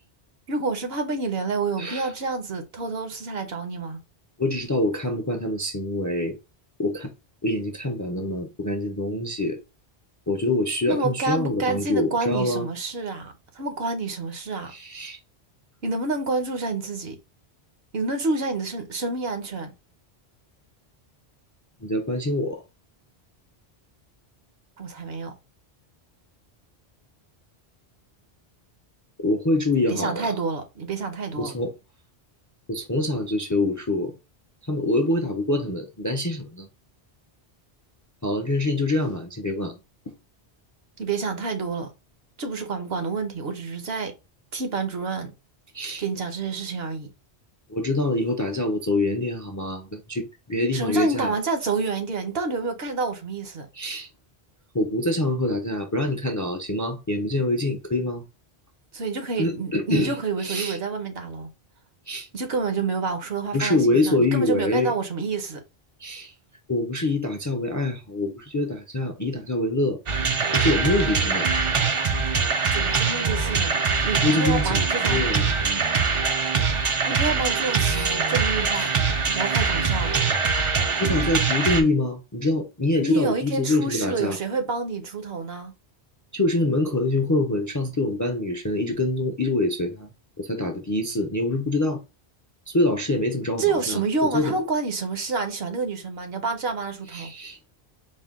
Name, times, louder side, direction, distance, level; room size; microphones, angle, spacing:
voice 1, 0.5-4.0 10.9-14.7 15.8-17.2 17.9-19.7 24.8-25.3 29.9-31.5 41.0-41.9 42.4-44.1 44.5-45.3 46.0-47.1 50.7-53.7 58.9-61.5 62.3-65.6 72.7-73.8 74.0-75.2 77.1-80.3 83.0-85.7 93.6-97.3, right 4 dB, 70° right, 1.0 m, -28 dB
voice 2, 1.8-2.1 4.4-6.4 6.8-7.1 7.4-9.6 10.3-12.7 14.7-15.2 21.8-22.6 29.2-30.3 31.4-31.7 32.7-34.1 34.6-36.7 38.2-39.8 40.1-40.2 45.7-46.0 47.7-51.3 53.7-54.1 54.7-58.2 59.4-60.8 62.1-62.3 63.5-64.9 66.0-66.3 66.7-70.0 70.5-71.5 74.2-75.5 77.9-78.2 78.7-79.0 81.0-84.4 86.3-90.1 90.4-92.0 92.7-94.6 97.1-97.6, left 2 dB, 25° left, 0.4 m, -25 dB
sound 1, 70.1-81.8, right 5 dB, 45° right, 0.4 m, -23 dB
4.2 x 2.2 x 3.5 m
omnidirectional pair, 1.1 m